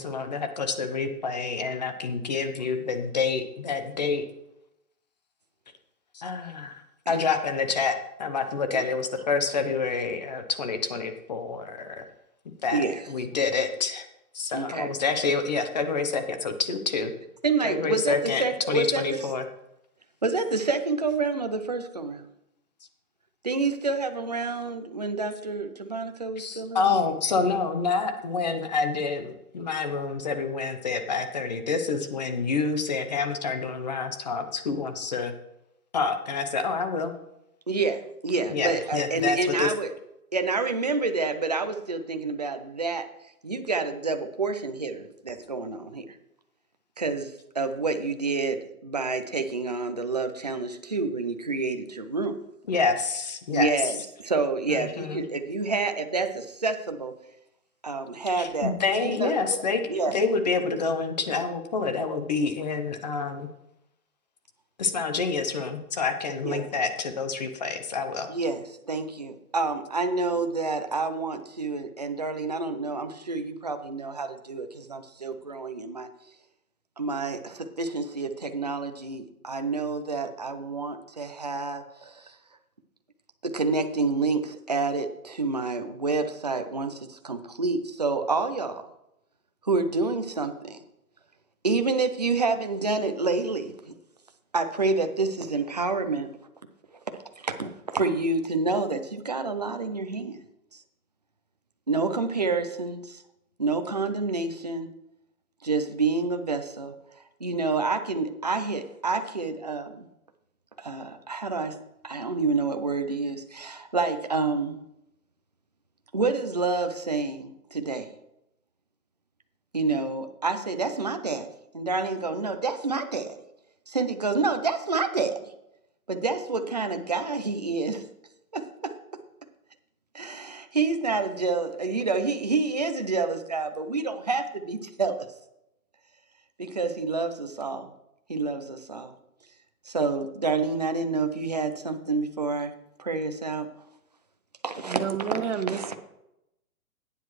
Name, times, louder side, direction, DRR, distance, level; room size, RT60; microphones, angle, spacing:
voice 1, 0.0-4.2 6.1-12.1 12.6-14.1 14.3-17.1 17.6-19.4 26.4-35.3 35.9-37.1 38.5-39.7 52.7-53.9 54.7-55.2 58.3-59.8 60.1-63.5 64.8-68.3, left 4 dB, 30° left, 8 dB, 0.8 m, -28 dB
voice 2, 12.7-13.0 14.5-14.9 17.4-19.2 20.2-22.3 23.4-27.0 37.7-39.9 40.3-43.1 43.4-46.2 47.0-52.3 53.5-57.1 57.8-58.7 59.0-59.6 59.9-60.1 66.4-66.7 68.3-76.1 77.0-82.4 83.4-88.9 89.6-90.8 91.6-93.9 94.5-96.3 97.4-100.4 100.7-100.8 101.9-103.2 103.6-104.9 105.6-106.9 107.4-110.1 110.8-114.8 116.1-118.1 119.7-121.5 121.7-123.4 123.9-125.4 126.1-128.0 128.5-128.9 130.1-135.3 136.6-137.9 138.3-139.1 139.9-142.7 143.0-143.7 144.6-145.4 145.7-146.0, right 3 dB, 30° right, 7 dB, 0.5 m, -28 dB
voice 3, 144.9-146.0, right 7 dB, 50° right, 12 dB, 0.8 m, -30 dB
15.0 x 9.7 x 3.2 m, 0.84 s
hypercardioid pair, 170°, 45 cm